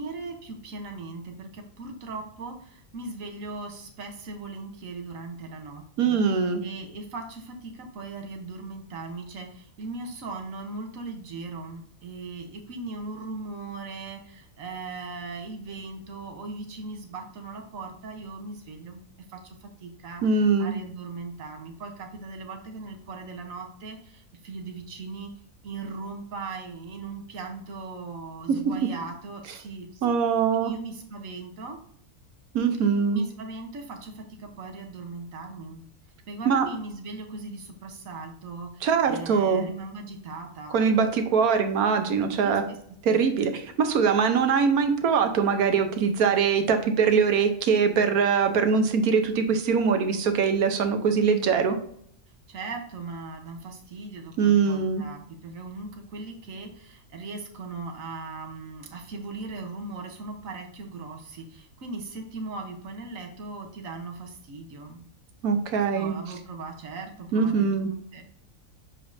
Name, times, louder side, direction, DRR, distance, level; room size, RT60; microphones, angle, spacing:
voice 1, 0.0-6.2 6.6-19.0 19.3-25.3 25.6-30.1 30.5-31.8 33.1-35.8 36.3-40.8 42.4-42.8 43.1-43.2 52.5-65.1 65.9-68.2, right 3 dB, 65° right, 3 dB, 1.4 m, -39 dB
voice 2, 6.0-6.6 20.2-20.7 28.5-28.6 30.0-30.7 32.5-33.2 36.5-36.7 38.8-39.6 40.7-42.6 43.0-51.8 54.4-55.0 65.4-66.1 67.3-67.9, right 6 dB, 85° right, 7 dB, 1.3 m, -22 dB
7.3 x 5.1 x 2.7 m, 0.66 s
omnidirectional pair, 1.5 m